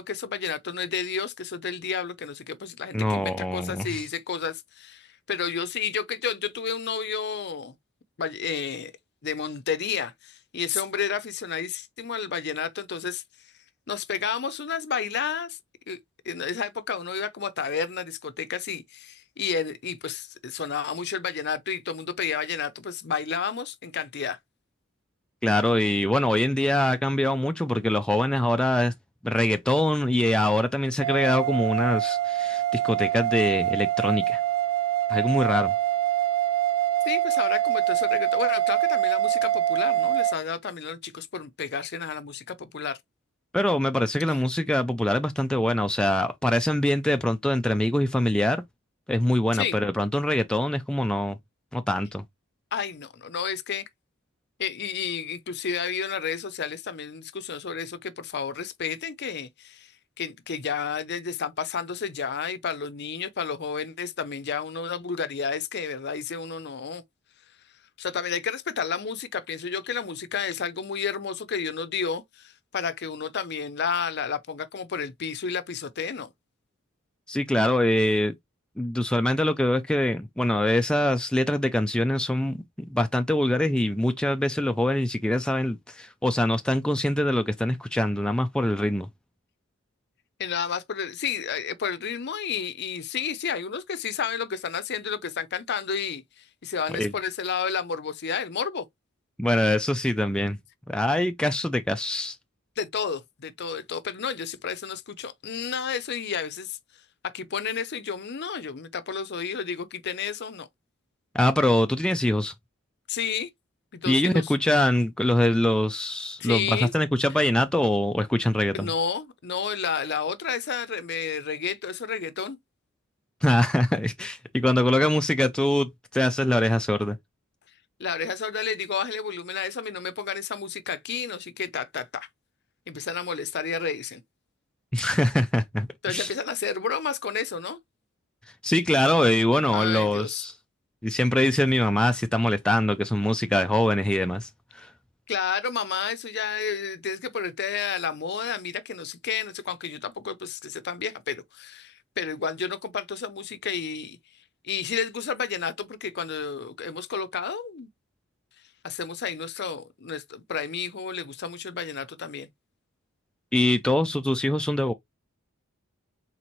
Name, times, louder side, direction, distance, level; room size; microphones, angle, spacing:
voice 1, 0.0-7.7 8.2-8.9 9.2-13.2 13.9-15.6 15.9-16.0 16.3-24.4 37.1-43.0 49.5-49.8 52.7-53.9 54.6-59.9 60.2-67.0 68.0-76.3 90.4-98.9 102.8-106.8 107.2-110.7 113.1-113.5 113.9-114.5 116.4-116.9 118.7-122.6 128.0-132.3 132.9-134.2 136.0-137.8 139.7-140.4 145.3-154.2 154.6-157.9 158.8-162.5, left 6 dB, 50° left, 0.6 m, -31 dB
voice 2, 2.9-4.0 25.4-28.9 29.2-34.4 35.1-35.7 43.5-48.6 49.1-51.4 51.7-52.2 77.3-78.3 78.8-82.6 82.9-89.1 96.9-97.1 99.4-100.6 100.9-102.4 111.3-112.5 114.1-118.9 123.4-127.2 134.9-136.3 138.6-140.5 141.0-144.9 163.5-164.9, left 1 dB, 5° left, 0.3 m, -24 dB
sound 1, 31.0-40.3, right 13 dB, 75° right, 0.5 m, -24 dB
4.3 x 3.9 x 3.0 m
head